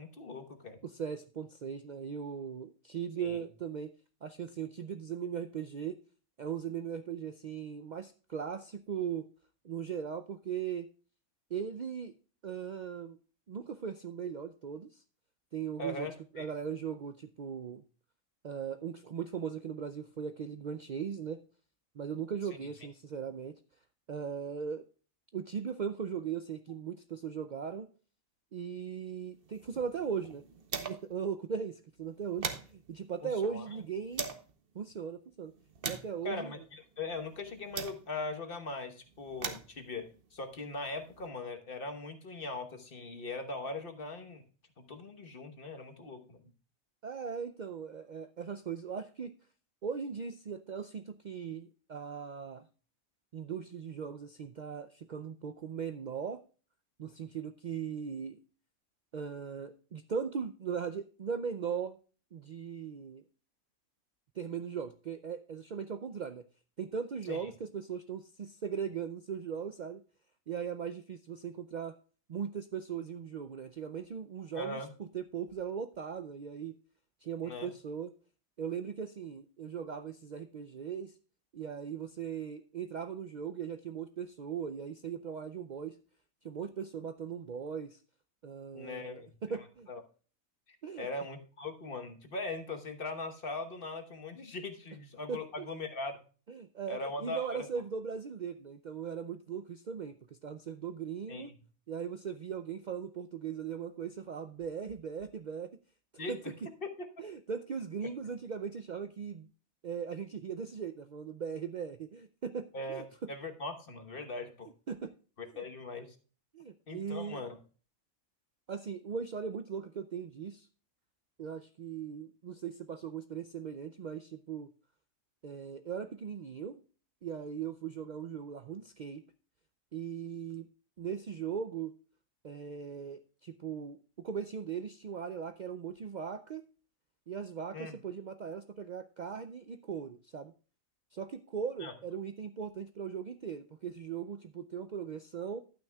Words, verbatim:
muito louco, cara. O C S ponto seis, né? E o Tibia Sim. também. Acho que assim, o Tibia dos MMORPG é um dos MMORPG assim, mais clássico no geral, porque ele uh, nunca foi assim o melhor de todos. Tem alguns uhum. outros que a galera jogou, tipo. Uh, um que ficou muito famoso aqui no Brasil foi aquele Grand Chase, né? Mas eu nunca joguei, sim, assim, sim. sinceramente. Uh, o Tibia foi um que eu joguei, eu sei que muitas pessoas jogaram. E tem que funcionar até hoje, né? É uma loucura isso, que funciona até hoje. E tipo, até funciona. hoje ninguém funciona, funciona. E até hoje... Cara, mas é, eu nunca cheguei mais a jogar mais, tipo, Tibia. Só que na época, mano, era muito em alta, assim. E era da hora jogar em, tipo, todo mundo junto, né? Era muito louco, mano. É, então, é, é, essas coisas. Eu acho que hoje em dia, assim, até eu sinto que a indústria de jogos, assim, tá ficando um pouco menor, no sentido que, uh, de tanto, na verdade, não é menor de ter menos jogos, porque é, é justamente ao contrário, né? Tem tantos jogos Sim. que as pessoas estão se segregando nos seus jogos, sabe? E aí é mais difícil você encontrar muitas pessoas em um jogo, né? Antigamente, uns jogos, uhum. por ter poucos, eram lotados, e aí tinha muita uhum. pessoa. Eu lembro que, assim, eu jogava esses R P Gs, e aí você entrava no jogo e aí já tinha um monte de pessoa, e aí você ia pra uma área de um boss, tinha um monte de pessoa matando um boss. Uh... Né? Era muito louco, mano. Tipo, é, então você entrar na sala, do nada tinha um monte de gente aglomerada. É, era uma e não da... era servidor brasileiro, né? Então era muito louco isso também, porque você tava no servidor gringo, Sim. e aí você via alguém falando português ali, alguma coisa, e você falava B R, B R, B R. Tanto que, tanto que os gringos antigamente achavam que é, a gente ria desse jeito, né? Falando B R, B R. É, é ver... Nossa, mano, verdade, pô. Verdade demais. Então, e, mano... Assim, uma história muito louca que eu tenho disso, eu acho que... Não sei se você passou alguma experiência semelhante, mas, tipo... É, eu era pequenininho, e aí eu fui jogar um jogo lá, RuneScape, e nesse jogo, é, tipo, o comecinho deles tinha uma área lá que era um monte de vaca, e as vacas hum. você podia matar elas pra pegar carne e couro, sabe? Só que couro é. era um item importante para o jogo inteiro, porque esse jogo, tipo, tem uma progressão,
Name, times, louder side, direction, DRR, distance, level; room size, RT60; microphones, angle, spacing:
voice 1, 0.0-0.8 3.2-3.4 15.8-16.5 33.2-33.7 36.2-44.4 44.8-46.4 67.3-67.5 74.5-74.9 77.4-77.7 88.7-89.3 89.9-90.0 91.0-96.2 96.9-97.7 101.3-101.5 106.2-106.5 106.8-107.2 112.7-113.0 113.3-114.7 115.4-116.1 116.9-117.6 137.7-138.0 141.8-141.9, left 2 dB, 45° left, 6 dB, 1.3 m, -40 dB
voice 2, 0.8-3.9 4.2-6.0 6.4-9.3 9.6-10.9 11.5-12.1 12.4-13.2 13.5-15.0 15.5-16.1 16.3-17.8 18.4-21.4 21.9-23.6 24.1-24.9 25.3-27.9 28.5-30.4 30.8-34.3 34.7-35.5 35.8-36.6 47.0-49.3 49.8-52.7 53.3-56.4 57.0-58.4 59.1-62.0 62.3-63.2 64.3-66.5 66.8-70.0 70.5-72.0 72.3-76.8 77.2-78.1 78.6-81.2 81.5-86.0 86.4-88.0 88.4-89.9 90.8-91.1 95.3-95.7 96.5-101.5 101.9-105.8 106.3-106.7 107.2-109.5 109.8-113.0 114.9-115.1 115.5-115.6 116.5-117.4 118.7-120.7 121.4-124.7 125.4-126.8 127.2-129.2 129.9-130.7 131.0-132.0 132.4-136.7 137.3-140.5 141.1-145.6, right 7 dB, 85° right, 9 dB, 0.4 m, -39 dB
sound 1, 29.4-31.2 31.5-31.6 32.0-34.5 35.1-38.4 39.1-41.3, right 6 dB, 45° right, 1.1 m, -43 dB
12.0 x 9.0 x 2.3 m, 0.38 s
omnidirectional pair, 1.4 m